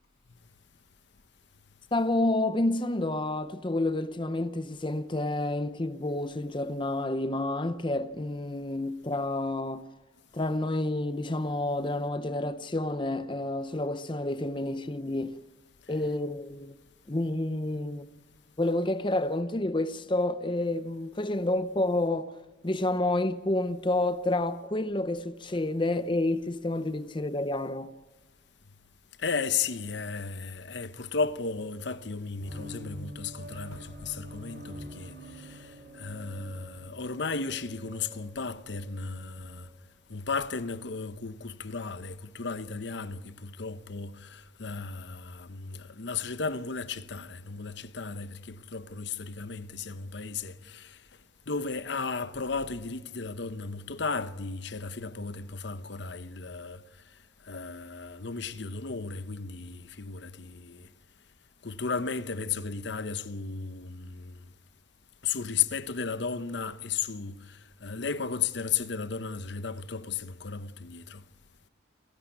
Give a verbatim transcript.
Stavo pensando a tutto quello che ultimamente si sente in T V, sui giornali, ma anche mh, tra, tra noi, diciamo, della nuova generazione, eh, sulla questione dei femminicidi. E mi volevo chiacchierare con te di questo, e, mh, facendo un po', diciamo, il punto tra quello che succede e il sistema giudiziario italiano. Eh sì, eh, eh, purtroppo infatti io mi, mi trovo sempre molto a scontrarmi su questo argomento perché eh, ormai io ci riconosco un pattern, eh, un pattern eh, cu- culturale, culturale italiano che purtroppo la, la società non vuole accettare, non vuole accettare perché purtroppo noi storicamente siamo un paese dove ha approvato i diritti della donna molto tardi, c'era fino a poco tempo fa ancora il, eh, l'omicidio d'onore, quindi figurati, culturalmente penso che l'Italia su, sul rispetto della donna e su eh, l'equa considerazione della donna nella società purtroppo stiamo ancora molto indietro.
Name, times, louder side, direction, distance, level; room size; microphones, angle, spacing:
voice 1, 1.9-9.9 10.3-15.3 15.9-16.7 17.1-18.1 18.6-22.4 22.6-27.9, left 2 dB, 25° left, 0.6 m, -29 dB
voice 2, 29.2-39.7 40.1-51.0 51.5-56.8 57.4-60.9 61.6-64.4 65.2-71.2, left 5 dB, 60° left, 0.9 m, -34 dB
sound 1, 32.4-39.7, right 1 dB, 55° right, 4.8 m, -46 dB
28.5 x 12.0 x 9.8 m
head